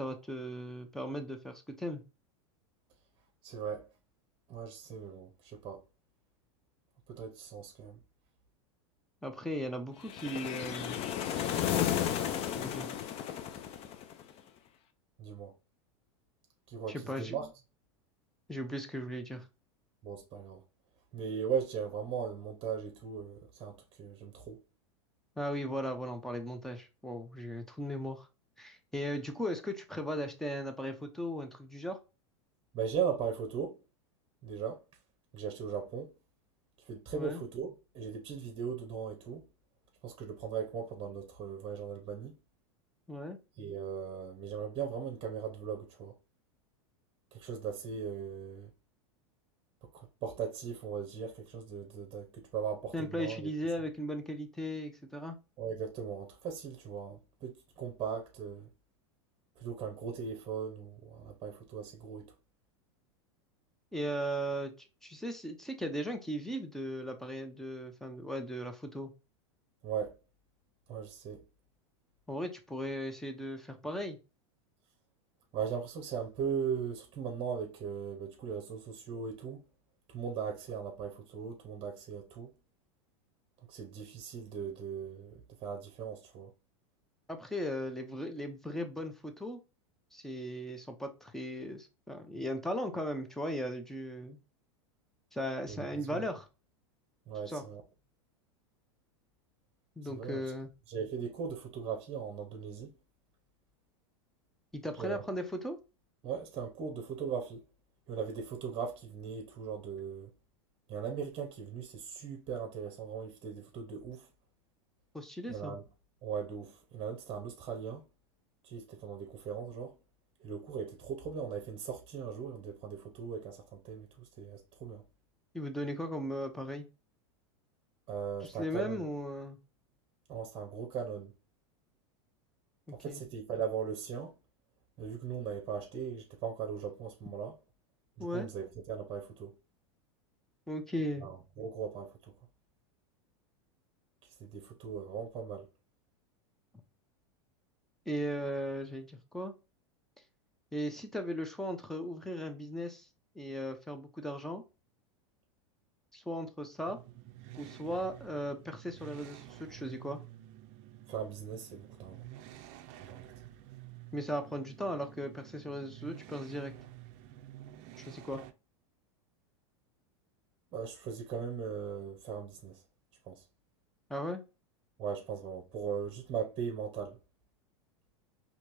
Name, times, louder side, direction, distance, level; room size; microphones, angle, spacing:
voice 1, 0.0-2.0 9.2-11.0 12.5-12.9 16.9-17.4 18.5-19.5 25.4-28.3 28.6-32.0 37.1-37.4 43.1-43.4 52.9-55.4 63.9-69.1 72.3-74.2 87.3-89.6 90.1-94.4 95.3-96.5 97.5-97.7 100.0-100.7 104.7-105.8 115.1-115.8 125.5-126.9 128.4-129.6 133.1-133.2 138.2-138.5 140.7-141.3 148.1-149.5 150.7-153.1 153.3-154.6 156.1-157.0 157.6-160.2 164.1-166.7 168.1-168.4 174.1-174.4, equal, ahead, 0.7 m, -37 dB
voice 2, 3.4-3.8 4.5-5.8 7.1-8.0 15.2-15.5 16.7-17.5 20.0-20.6 21.1-24.6 32.7-33.8 34.4-34.8 35.3-36.1 36.9-39.4 40.0-42.3 43.6-46.1 47.3-48.7 49.9-53.5 55.6-58.7 59.6-62.3 69.8-70.1 70.9-71.4 75.5-79.6 80.1-82.5 83.7-86.5 95.7-96.2 97.3-97.8 100.1-100.4 100.9-102.9 105.0-105.2 106.2-107.6 108.1-110.3 110.9-114.3 115.5-115.8 116.2-118.0 118.6-119.9 120.4-125.0 128.1-129.0 130.3-131.3 132.9-134.3 135.0-137.5 138.2-139.5 141.2-142.1 144.4-145.6 161.1-162.2 163.0-163.2 170.7-172.8 173.3-173.4 175.0-177.2, right 7 dB, 35° right, 1.0 m, -38 dB
sound 1, 10.1-14.3, left 10 dB, 40° left, 0.5 m, -33 dB
sound 2, 156.9-168.5, right 14 dB, 50° right, 0.5 m, -50 dB
4.4 x 2.9 x 2.7 m
hypercardioid pair, 110°, 16 cm